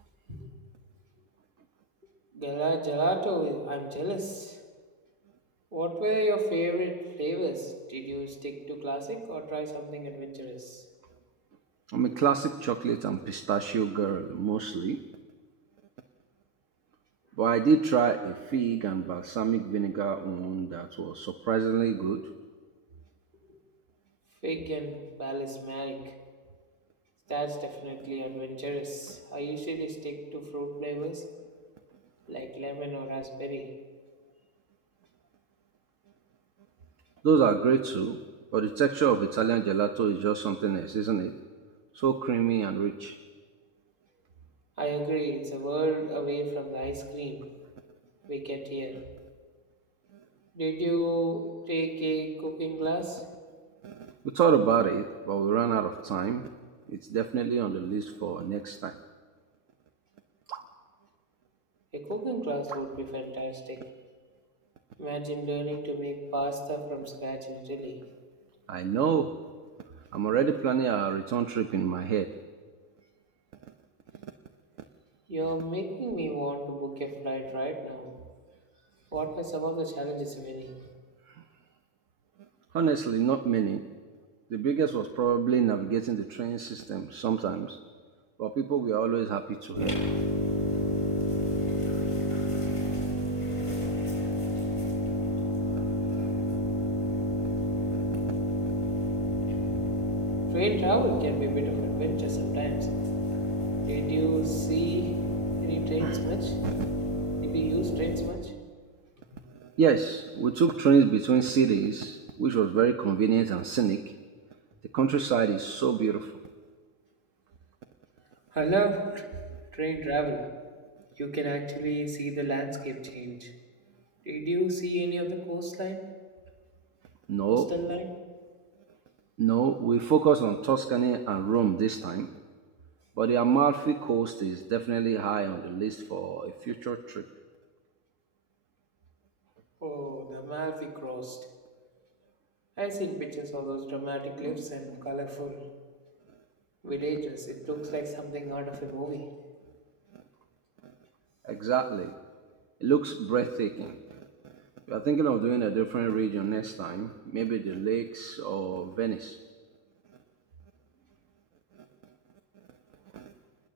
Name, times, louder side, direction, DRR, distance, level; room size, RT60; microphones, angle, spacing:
voice 1, 2.3-4.6 5.7-10.8 23.5-23.6 24.4-26.1 27.3-31.2 32.3-33.7 44.8-47.4 48.3-49.0 50.5-53.2 61.9-63.8 65.0-68.0 75.3-78.2 79.1-80.7 100.5-102.9 103.8-105.1 105.6-106.6 107.4-108.5 118.5-119.3 119.7-120.4 121.2-123.5 124.2-126.0 127.5-128.0 139.8-141.4 142.8-145.6 146.8-149.3, right 2 dB, 35° right, 1 dB, 3.2 m, -32 dB
voice 2, 11.9-15.0 17.4-22.2 37.2-38.2 38.5-41.4 41.9-43.2 53.8-56.5 56.9-59.0 60.5-60.6 62.7-62.8 68.7-69.3 70.1-72.3 74.2-74.3 81.3-81.4 82.7-83.8 84.5-87.8 88.4-89.9 94.8-94.9 95.6-95.9 96.2-96.6 97.9-98.3 106.0-106.2 106.6-106.9 109.6-114.0 114.9-116.3 127.3-127.7 129.4-132.3 133.2-137.2 144.4-144.6 144.9-145.0 151.4-152.1 152.8-154.2 154.9-159.4 163.1-163.3, right 7 dB, 60° right, 7 dB, 1.3 m, -27 dB
sound 1, 89.8-108.3, equal, 20° left, 5.8 m, -29 dB
27.5 x 21.0 x 7.6 m, 1.5 s
omnidirectional pair, 1.6 m